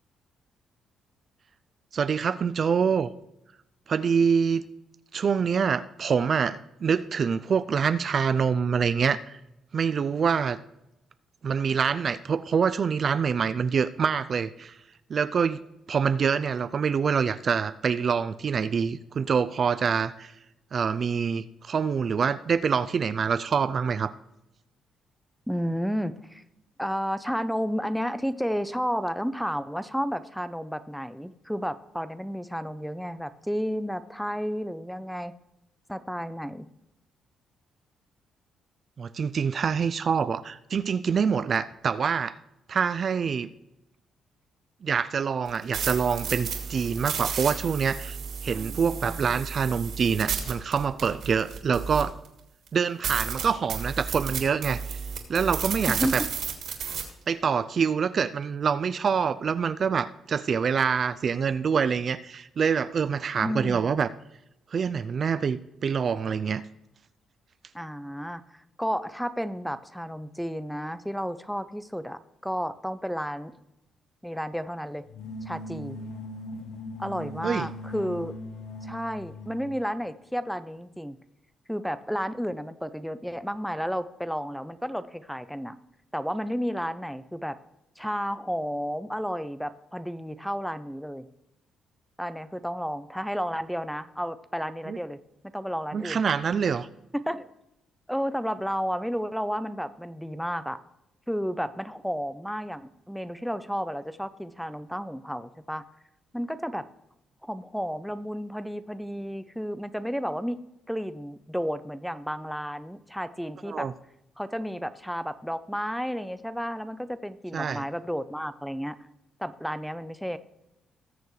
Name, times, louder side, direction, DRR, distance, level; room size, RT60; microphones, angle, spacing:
voice 1, 1.9-3.1 3.9-4.6 5.1-9.4 9.7-10.6 11.4-14.8 15.1-15.6 15.9-20.3 20.7-24.1 39.0-42.4 42.7-43.5 44.8-48.2 48.4-52.2 52.7-55.0 55.3-56.2 57.3-64.1 64.7-66.6 77.4-77.7 94.9-95.0 95.9-96.9 113.6-113.9 117.5-117.8, right 6 dB, 50° right, 13 dB, 0.4 m, -26 dB
voice 2, 25.5-26.4 26.8-35.3 35.9-36.7 48.5-49.4 55.9-56.3 63.4-64.0 67.7-73.5 74.2-75.0 75.4-76.0 77.0-78.3 78.8-81.2 81.7-85.7 86.1-87.6 88.0-91.3 92.2-95.2 95.5-96.2 97.3-97.5 98.1-100.8 101.3-105.8 106.3-106.8 107.4-110.6 110.9-113.9 114.4-119.0 119.4-120.4, equal, ahead, 13 dB, 0.7 m, -32 dB
sound 1, 45.5-52.3 52.7-52.8 53.0-57.0, right 7 dB, 70° right, 2.9 m, -32 dB
sound 2, 75.1-79.8, left 1 dB, 65° left, 0.8 m, -39 dB
20.0 x 7.0 x 3.3 m, 0.88 s
cardioid pair, 90°, 0 cm